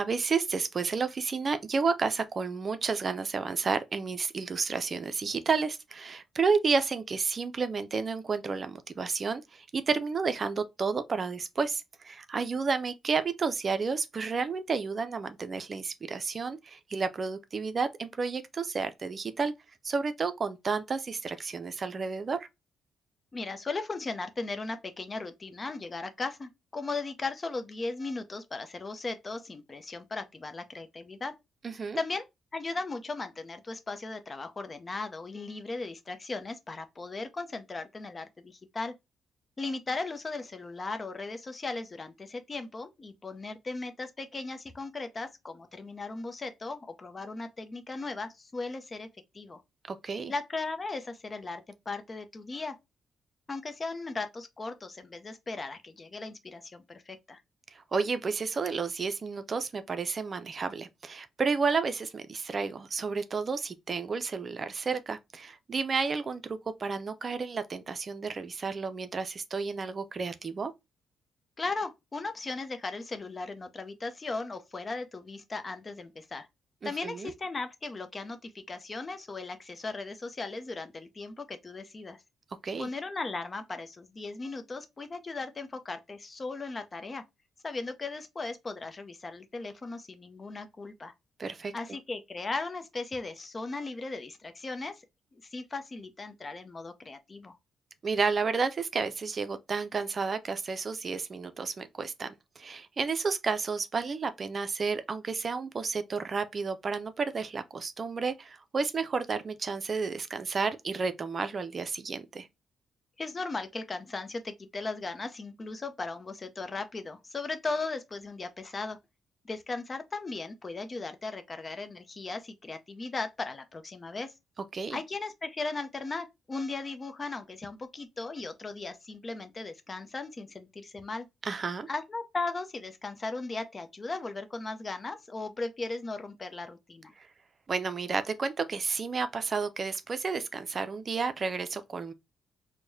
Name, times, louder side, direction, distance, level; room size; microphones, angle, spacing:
voice 1, 0.0-19.5 19.8-22.5 31.6-32.0 49.9-50.3 57.7-70.7 76.8-77.3 82.6-82.9 91.4-91.7 98.0-112.5 124.7-125.0 131.4-131.9 137.2-137.3 137.7-142.1, right 5 dB, 45° right, 0.4 m, -31 dB
voice 2, 23.3-31.3 32.0-32.3 32.5-38.9 39.6-49.1 49.3-49.6 50.3-52.8 53.5-57.4 71.6-76.5 76.8-82.2 82.8-87.2 87.6-91.1 91.7-95.0 95.3-97.6 113.2-119.0 119.4-124.3 124.9-131.3 131.9-137.1, left 3 dB, 35° left, 0.7 m, -37 dB
4.5 x 2.2 x 2.6 m
supercardioid pair, 50°, 0 cm